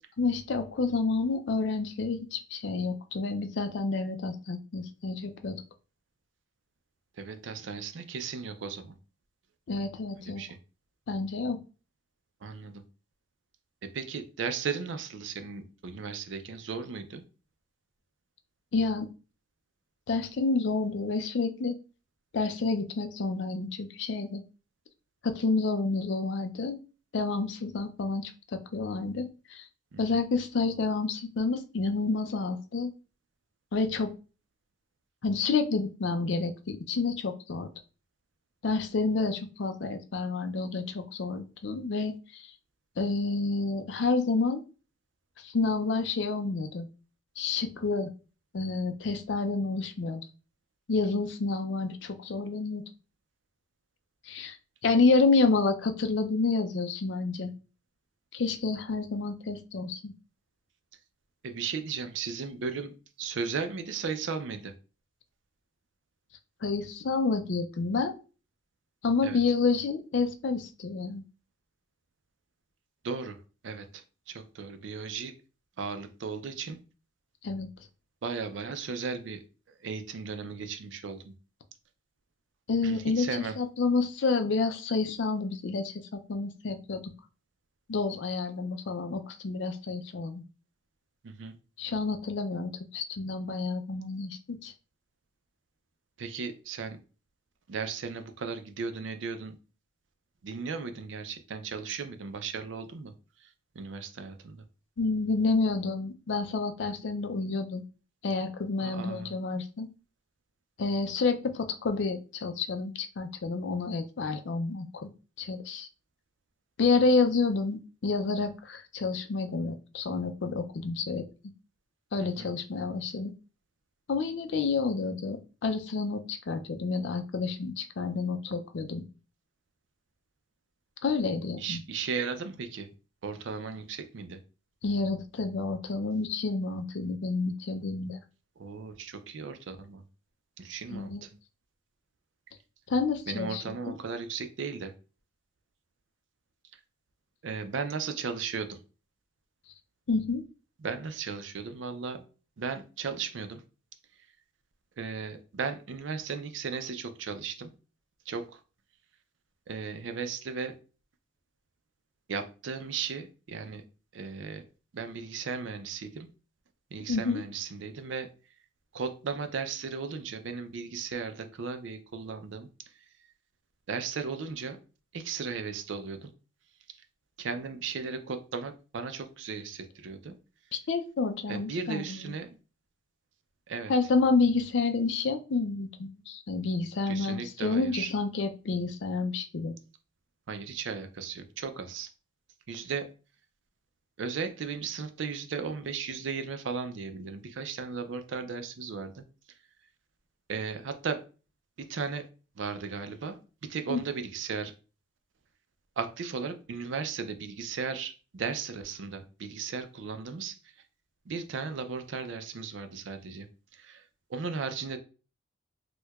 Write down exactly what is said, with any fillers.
Ama işte okul zamanı öğrencileri hiçbir şey yoktu ve biz zaten devlet hastanesinde staj yapıyorduk. Devlet hastanesinde kesin yok o zaman. Evet, evet, Öyle bir şey. yok. Bence yok. Anladım. E peki derslerin nasıldı senin üniversitedeyken? Zor muydu? Ya, derslerim zordu ve sürekli derslere gitmek zorundaydım çünkü şeydi, katılım zorunluluğu vardı. Devamsızlığa falan çok takıyorlardı. Hı hı. Özellikle staj devamsızlığımız inanılmaz azdı ve çok, hani sürekli gitmem gerektiği için de çok zordu. Derslerimde de çok fazla ezber vardı. O da çok zordu ve eee, her zaman sınavlar şey olmuyordu. Şıklı eee, testlerden oluşmuyordu. Yazılı sınavlarda çok zorlanıyordum. Yani yarım yamalak hatırladığını yazıyorsun anca. Keşke her zaman test olsun. E bir şey diyeceğim. Sizin bölüm sözel miydi, sayısal mıydı? Sayısalla girdim ben ama Evet. biyoloji ezber istiyor yani. Doğru. Evet. Çok doğru. Biyoloji ağırlıkta olduğu için Evet. baya baya sözel bir eğitim Dönemi geçirmiş oldum. Ee, Hiç ilaç sevmem. hesaplaması biraz sayısaldı. Biz ilaç hesaplaması yapıyorduk. Doz ayarlama falan. O kısım biraz sayısal ama. Hı hı. Şu an hatırlamıyorum tabii, üstünden bayağı zaman geçtiği için. Peki sen derslerine bu kadar gidiyordun, ediyordun. Dinliyor muydun gerçekten? Çalışıyor muydun? Başarılı oldun mu üniversite hayatında? Hmm, dinlemiyordum. Ben sabah derslerinde uyuyordum. Eğer kızmayan bir Aa, hoca varsa. Ee, sürekli fotokopi çalışıyordum. Çıkartıyordum. Onu ezberle, onu oku, çalış. Bir ara yazıyordum. Yazarak çalışmayı da bıraktım. Sonra full okudum sürekli. hı Öyle hı. çalışmaya başladım. Ama yine de iyi oluyordu. Ara sıra not çıkartıyordum ya da arkadaşımın çıkardığı notu okuyordum. Öyleydi İş, yani. işe yaradı mı peki? Ortalaman yüksek miydi? Yaradı tabii, ortalamam üç virgül yirmi altıydı benim bitirdiğimde. Oo, çok iyi ortalama. üç virgül yirmi altı. Evet. Sen nasıl Benim ortalamam o çalışıyordun? kadar yüksek değildi. Ee, ben nasıl çalışıyordum? Hı hı. Ben nasıl çalışıyordum? Valla ben çalışmıyordum. Ee, ben üniversitenin ilk senesi çok çalıştım. Çok e, hevesli ve yaptığım işi yani e, ben bilgisayar mühendisiydim. Hı Bilgisayar hı. mühendisindeydim ve kodlama dersleri olunca benim bilgisayarda klavyeyi kullandığım dersler olunca ekstra hevesli oluyordum. Kendim bir şeyleri kodlamak bana çok güzel hissettiriyordu. Bir şey soracağım, E, bir bir de saniye. üstüne Her evet, zaman bilgisayardan iş yapmıyor muydunuz? Hani bilgisayar kesinlikle mühendisliği olunca hayır. sanki hep bilgisayarmış gibi. Hayır, hiç alakası yok. Çok az. Yüzde özellikle birinci sınıfta yüzde on beş, yüzde yirmi falan diyebilirim. Birkaç tane laboratuvar dersimiz vardı. E, hatta bir tane vardı galiba. Bir tek Hı. onda bilgisayar aktif olarak üniversitede bilgisayar ders sırasında bilgisayar kullandığımız bir tane laboratuvar dersimiz vardı sadece. Onun haricinde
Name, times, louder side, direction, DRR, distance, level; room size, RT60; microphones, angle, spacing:
voice 1, 0.2-5.6 9.7-10.4 11.1-11.6 18.7-19.1 20.1-21.8 22.3-24.4 25.2-26.8 27.1-29.6 30.0-32.9 33.7-34.1 35.2-37.7 38.6-42.4 43.0-44.6 45.4-46.9 47.4-48.1 48.5-50.2 50.9-52.8 54.3-54.6 54.8-57.5 58.3-60.1 66.6-68.1 69.0-71.2 77.4-77.7 82.7-83.3 83.6-86.0 86.3-87.1 87.9-90.4 91.8-94.7 105.0-107.8 108.2-109.9 110.8-115.1 115.4-115.9 116.8-121.3 122.1-123.3 124.1-129.1 131.0-131.8 134.8-138.2 140.9-141.3 142.9-143.8 150.1-150.5 167.1-167.4 180.7-182.3 183.9-189.7 203.9-204.0, left 4 dB, 70° left, 8 dB, 0.4 m, -29 dB
voice 2, 7.2-9.0 10.2-10.6 12.4-12.8 13.8-17.2 29.9-30.0 61.4-64.7 69.2-69.4 73.0-73.4 73.6-75.3 75.8-76.8 78.2-79.4 79.8-81.3 82.8-83.6 91.2-91.6 96.2-97.0 97.7-99.5 100.4-103.1 103.4-103.5 103.8-104.6 108.8-109.3 122.2-122.5 131.6-132.9 133.2-134.4 138.6-140.0 140.6-141.3 143.3-144.9 147.4-148.8 150.8-152.2 152.6-153.6 155.0-157.7 158.3-158.6 159.7-160.8 162.3-163.8 164.1-164.6 164.9-166.3 166.9-168.3 168.9-172.7 173.9-174.8 175.1-176.3 177.4-180.4 181.5-182.6 183.7-183.9 187.1-188.1 190.5-192.1 192.7-193.1 194.2-199.2 200.5-201.2 201.8-202.3 202.6-204.7 206.0-210.6 211.3-213.5 213.7-214.0 214.3-215.0, right 5 dB, 80° right, 8 dB, 0.4 m, -36 dB
4.5 x 2.2 x 2.3 m, 0.34 s
head